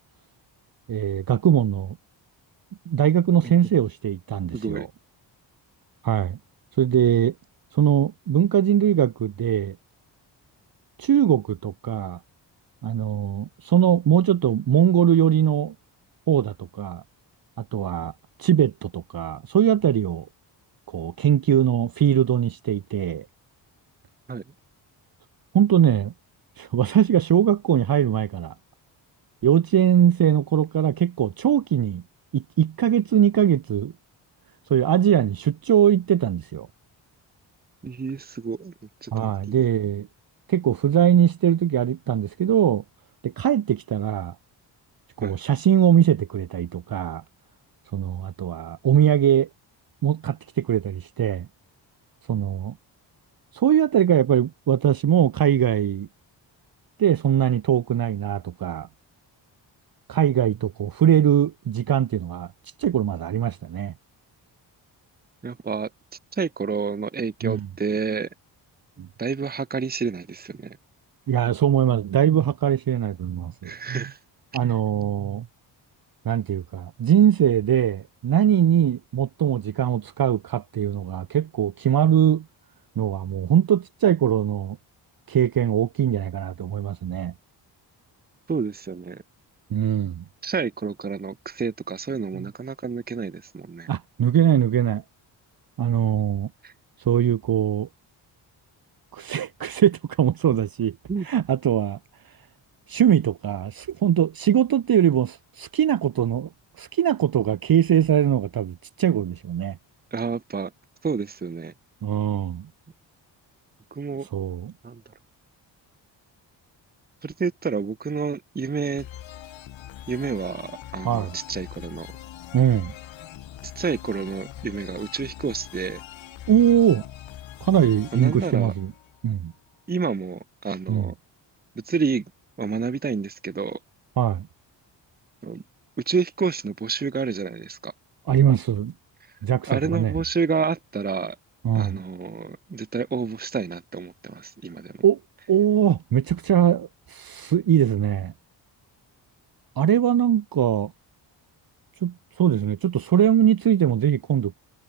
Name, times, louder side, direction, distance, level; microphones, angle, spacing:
voice 1, 0.9-2.0 2.9-4.9 6.0-6.4 6.8-7.3 7.7-9.8 11.0-12.2 12.8-15.7 16.3-17.0 17.6-18.1 18.4-20.3 20.9-23.2 25.5-26.1 26.6-28.5 29.4-32.0 32.3-33.9 34.7-36.7 39.1-40.1 40.5-42.8 43.2-44.3 45.2-47.2 47.9-49.5 50.0-51.5 52.3-52.7 53.5-56.1 57.0-58.9 60.1-62.5 62.8-63.9 67.4-67.7 69.0-69.1 71.3-74.1 74.5-75.4 76.2-82.4 83.0-84.8 85.3-87.3 89.7-90.2 92.3-92.4 93.9-95.0 95.8-96.5 97.0-97.9 99.1-100.9 101.2-102.0 102.9-106.5 106.8-109.8 112.0-112.7 114.3-114.7 121.0-121.3 122.5-122.9 126.5-127.0 127.6-128.9 129.2-129.5 130.9-131.0 134.2-134.5 138.3-138.9 139.4-140.1 141.6-142.0 145.0-145.2 145.5-148.3 149.8-150.9 152.0-154.5, right 10 dB, 50° right, 1.1 m, -21 dB
voice 2, 4.5-4.9 18.0-18.1 24.3-24.4 37.8-38.7 39.0-39.5 45.2-45.4 65.4-65.9 66.3-68.3 69.2-70.8 73.6-74.2 88.5-89.2 90.4-93.9 96.6-96.7 101.1-101.3 110.1-110.7 111.0-111.7 113.9-114.3 114.8-115.0 117.2-119.1 120.1-122.1 123.6-126.0 128.1-128.7 129.9-131.1 131.8-132.2 132.6-133.8 135.4-135.6 136.1-137.9 139.7-141.4 141.7-144.9, right 5 dB, 20° right, 1.0 m, -29 dB
sound 1, 119.0-129.6, left 12 dB, 85° left, 2.5 m, -42 dB
cardioid pair, 115°, 45 cm